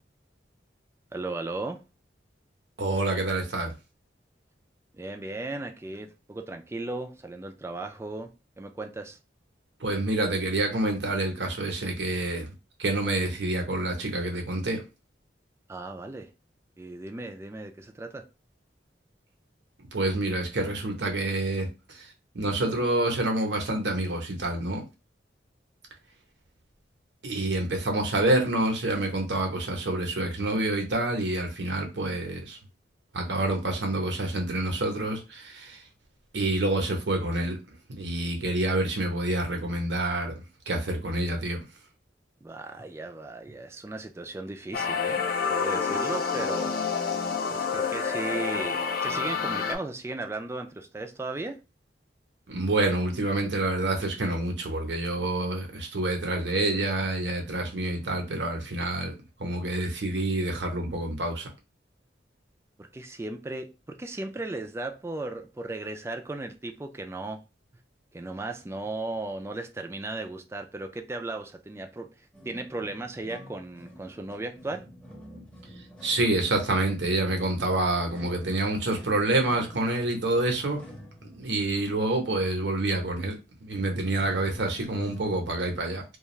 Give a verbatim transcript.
Aló, aló. Hola, ¿qué tal estás? Bien, bien, aquí un poco tranquilo, saliendo del trabajo. ¿Qué me cuentas? Pues mira, te quería comentar el caso ese que, que no me decidía con la chica que te conté. Ah, vale. Y dime, dime de qué se trata. Pues mira, es que resulta que nosotros éramos bastante amigos y tal, ¿no? Y empezamos a vernos, ella me contaba cosas sobre su exnovio y tal, y al final pues acabaron pasando cosas entre nosotros y luego se fue con él. Y quería ver si me podías recomendar qué hacer con ella, tío. Vaya, vaya, es una situación difícil, ¿eh? Debo decirlo, pero creo que sí. ¿Se siguen comunicando? ¿Se siguen hablando entre ustedes todavía? Bueno, últimamente la verdad es que no mucho, porque yo estuve detrás de ella, ella detrás mío y tal, pero al final como que decidí dejarlo un poco en pausa. ¿Por qué siempre, por qué siempre les da por, por regresar con el tipo que no, que nomás no, no les termina de gustar? ¿Pero qué te habla? O sea, tenía pro- ¿tiene problemas ella con, con su novio actual? Sí, exactamente, ella me contaba como que tenía muchos problemas con él y todo eso, y luego pues volvía con él y me tenía la cabeza así como un poco para acá y para allá.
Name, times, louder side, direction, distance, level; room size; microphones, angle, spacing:
voice 1, 1.1-1.8 4.9-8.3 8.6-9.2 15.7-16.3 16.8-18.3 42.4-51.6 62.9-67.4 68.1-72.1 72.4-74.9, right 2 dB, 15° right, 0.3 m, -36 dB
voice 2, 2.8-3.7 9.8-12.5 12.8-14.8 19.9-24.8 27.2-32.6 33.1-35.8 36.3-37.6 37.9-40.3 40.7-41.6 52.5-59.1 59.4-61.5 76.0-80.8 81.3-86.0, right 2 dB, 80° right, 0.8 m, -27 dB
sound 1, 44.7-49.8, left 5 dB, 55° left, 0.4 m, -28 dB
sound 2, 72.3-85.4, equal, 5° left, 0.7 m, -48 dB
2.4 x 2.3 x 3.0 m
head